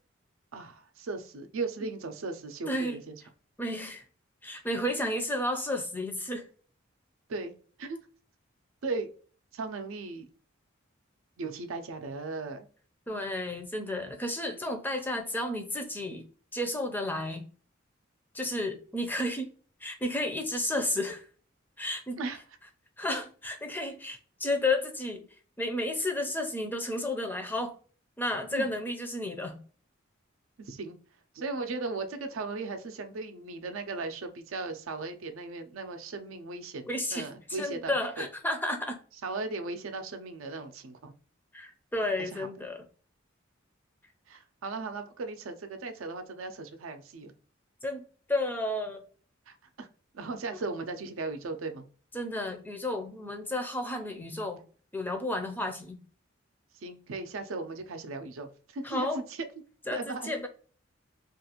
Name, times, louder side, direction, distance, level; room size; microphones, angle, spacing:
voice 1, 0.5-3.2 7.3-7.5 7.8-8.0 8.8-9.1 9.5-10.3 11.4-12.7 22.2-22.4 28.5-28.7 30.6-31.0 31.3-38.3 39.2-41.1 42.2-42.5 44.3-47.3 49.5-49.9 50.1-51.9 56.7-59.5 59.9-60.3, right 3 dB, 85° right, 0.5 m, -37 dB
voice 2, 2.7-3.0 3.6-4.0 4.4-6.5 13.1-16.2 16.5-17.4 18.3-19.5 19.8-21.2 21.8-22.2 23.0-25.2 25.6-27.7 28.2-29.5 36.9-39.0 41.5-42.8 47.8-48.0 48.3-49.0 52.1-54.6 54.9-56.0 58.8-59.2 59.9-60.5, left 1 dB, 10° left, 0.4 m, -32 dB
2.4 x 2.3 x 2.8 m
head